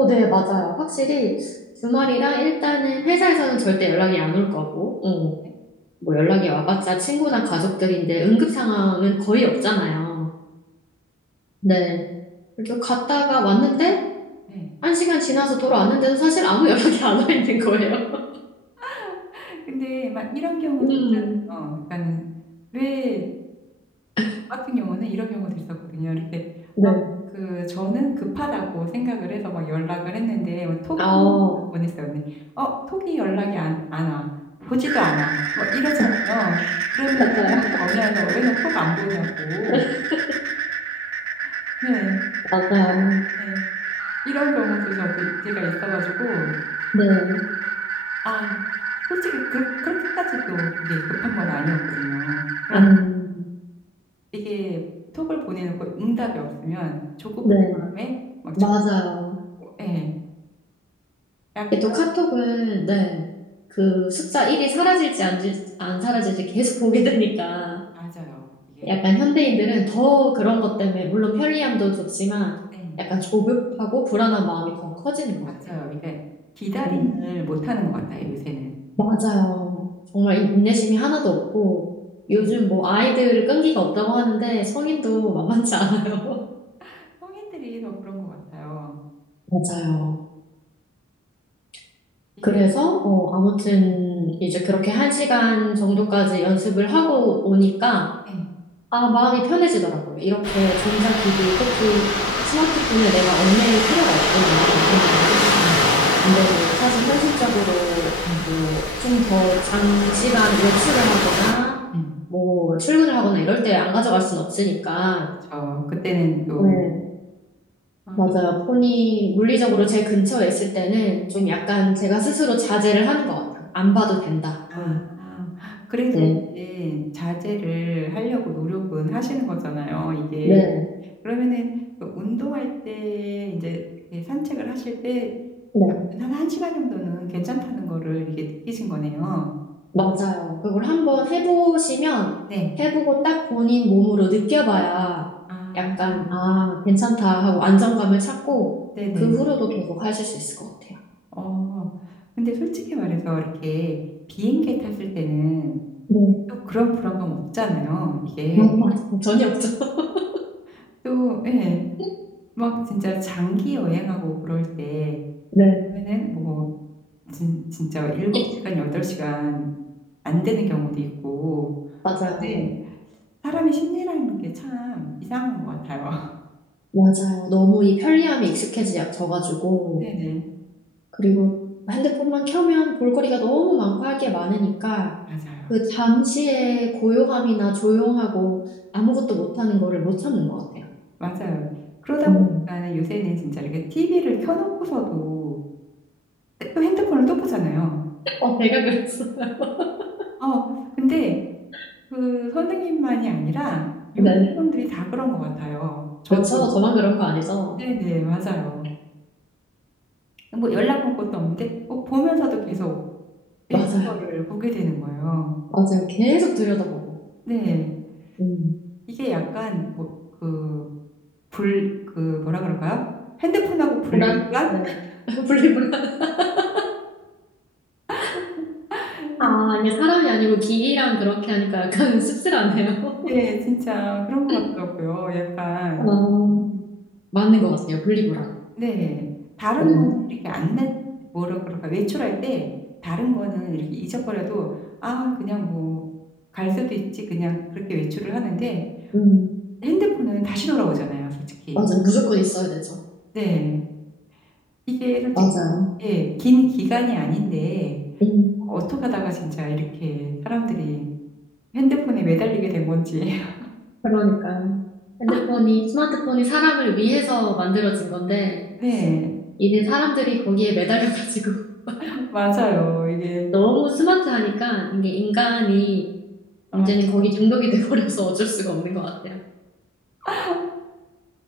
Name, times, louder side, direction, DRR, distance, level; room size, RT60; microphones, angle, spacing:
voice 1, 0.0-1.5 1.8-5.3 6.0-10.3 11.6-12.0 12.6-14.0 14.8-18.0 20.8-21.4 24.2-24.4 26.8-27.1 31.0-31.6 36.0-36.1 37.2-37.6 39.7-39.9 42.5-43.3 46.9-47.4 52.7-53.5 57.4-57.8 58.6-59.4 61.7-63.3 63.7-67.8 68.8-72.5 73.1-75.7 76.8-77.1 79.0-79.9 80.1-81.8 82.3-86.4 89.5-90.2 92.4-98.1 98.9-102.0 102.4-105.2 106.2-108.1 108.4-111.8 112.3-115.3 116.6-117.0 118.2-125.0 126.1-126.4 130.4-130.9 135.7-136.0 139.9-142.3 142.8-145.2 145.7-148.7 149.2-151.0 156.1-156.3 158.6-159.9 162.0-162.1 165.5-165.9 172.0-172.6 176.9-180.1 181.2-181.5 181.9-185.1 185.7-188.6 188.9-190.9 192.2-192.6 198.4-199.7 201.7-201.8 204.2-204.5 206.4-207.8 213.7-214.2 215.7-217.2 218.4-218.7 224.1-224.4 224.7-224.9 225.3-226.8 228.2-228.4 229.4-233.1 234.5-234.6 236.0-236.8 237.3-238.5 239.8-240.1 249.1-249.5 251.8-253.0 255.4-255.9 258.2-258.6 264.0-264.8 265.2-268.6 269.6-271.6 273.5-276.1 276.7-279.4, equal, 25° left, -2 dB, 0.7 m, -19 dB
voice 2, 18.8-20.9 21.5-22.2 22.7-23.2 24.7-25.5 25.9-26.4 26.8-26.9 27.3-31.3 31.7-32.2 32.6-34.3 34.6-35.9 36.2-36.6 36.9-39.8 41.8-42.2 43.4-43.6 44.2-46.5 48.2-48.6 49.1-52.4 52.7-52.9 54.3-54.8 55.1-57.3 57.9-58.1 58.4-58.5 59.8-60.2 61.5-62.0 68.0-68.5 68.7-68.9 72.7-73.0 75.7-76.1 76.6-78.7 82.3-82.5 86.8-89.0 92.4-92.5 98.3-98.4 105.0-105.8 106.2-106.4 108.2-108.4 111.9-112.1 115.5-116.8 118.1-118.3 121.4-121.5 124.7-126.3 126.5-130.7 131.2-131.7 132.0-133.8 134.1-135.3 136.1-139.5 142.5-142.7 145.5-146.4 149.0-149.3 151.4-151.9 152.4-154.0 154.4-155.8 156.7-158.7 161.0-161.8 162.6-165.2 165.9-166.7 167.3-169.6 170.2-171.7 172.2-172.7 173.4-176.3 180.0-180.5 185.3-185.7 191.2-191.7 192.0-192.3 192.7-195.6 196.7-198.0 200.4-200.6 201.0-201.4 202.1-203.9 204.1-206.7 207.8-208.9 210.5-211.7 212.1-212.9 213.7-215.5 217.5-217.9 219.2-219.8 220.4-220.8 221.5-221.8 222.1-223.0 223.4-224.9 228.1-228.4 228.9-229.5 233.3-236.1 238.8-239.3 239.6-240.9 241.3-242.7 243.0-244.7 245.0-246.0 246.5-247.6 247.9-248.8 249.8-251.4 251.7-251.8 253.3-253.8 255.0-255.3 256.0-258.0 258.7-261.1 261.7-263.5 265.3-265.6 268.8-269.3 272.0-273.5 276.7-276.9 277.2-277.3 280.2-280.6, equal, ahead, -3 dB, 1.4 m, -24 dB
sound 1, 34.8-53.0, right 7 dB, 80° right, 0.5 m, -27 dB
sound 2, 100.4-111.5, left 2 dB, 60° left, 1.1 m, -21 dB
6.2 x 3.4 x 5.5 m, 1.0 s
head